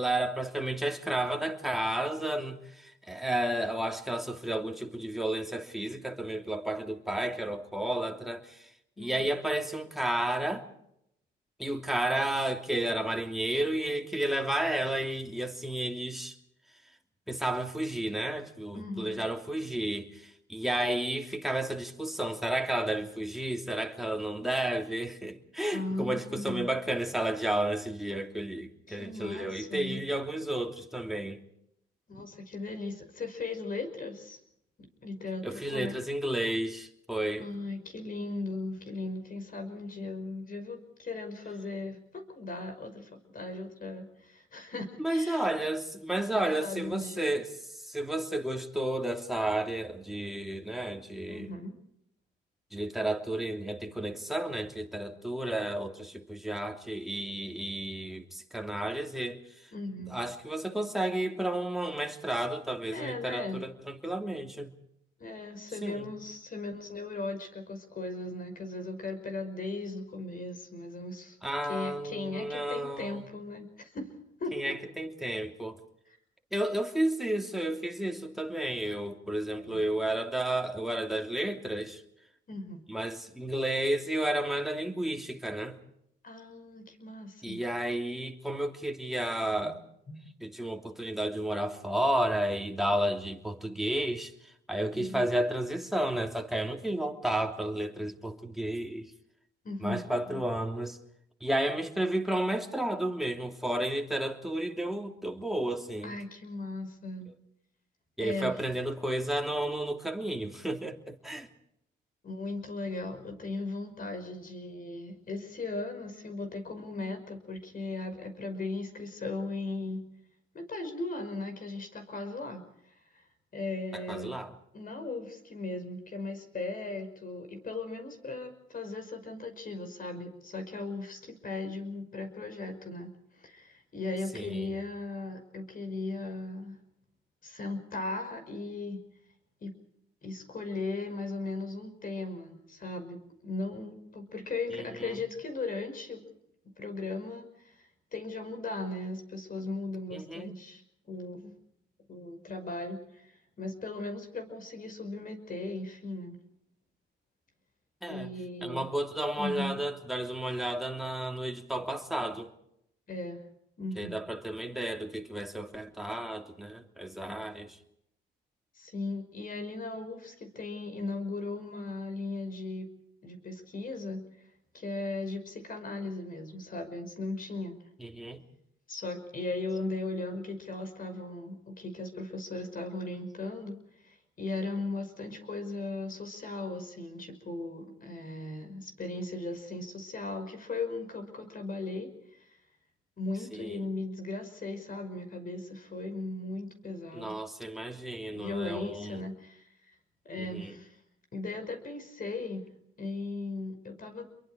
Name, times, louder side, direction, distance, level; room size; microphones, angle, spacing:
voice 1, 0.0-10.6 11.6-16.4 17.3-31.4 35.4-37.5 45.0-51.5 52.7-59.7 60.1-64.7 65.8-66.1 71.4-73.3 74.5-75.8 76.5-82.0 82.9-85.8 87.4-89.8 90.4-99.1 99.8-101.0 101.4-106.2 108.2-111.5 123.9-124.5 134.3-134.7 144.7-145.2 150.1-150.5 158.0-158.3 158.6-162.5 164.0-167.8 178.0-178.4 193.5-193.8 197.1-199.2 200.4-200.7, right 1 dB, ahead, 3.1 m, -32 dB
voice 2, 9.0-9.3 18.7-19.3 25.7-26.7 28.9-30.0 32.1-34.4 35.0-36.0 37.4-45.5 46.4-47.3 51.3-51.7 59.7-60.2 62.9-63.6 65.2-71.4 71.6-74.8 79.5-79.8 82.5-82.8 86.2-87.6 89.6-89.8 90.1-90.2 94.9-95.3 99.6-100.4 106.0-107.3 108.2-108.5 112.2-120.1 120.5-122.6 123.1-123.2 123.5-124.3 124.7-133.1 133.4-136.8 137.4-139.0 139.6-139.7 140.2-146.2 146.8-150.8 151.1-151.5 152.1-156.4 158.1-158.9 159.4-159.8 163.1-163.4 163.8-164.2 167.3-167.5 168.7-172.9 173.2-174.2 174.7-177.8 178.9-183.8 184.0-192.1 192.3-192.6 193.2-197.4 198.3-199.7 200.2-201.0 201.3-202.7 203.0-204.3, left 2 dB, 45° left, 5.7 m, -37 dB
29.0 x 23.0 x 5.0 m
cardioid pair, 90°, 20 cm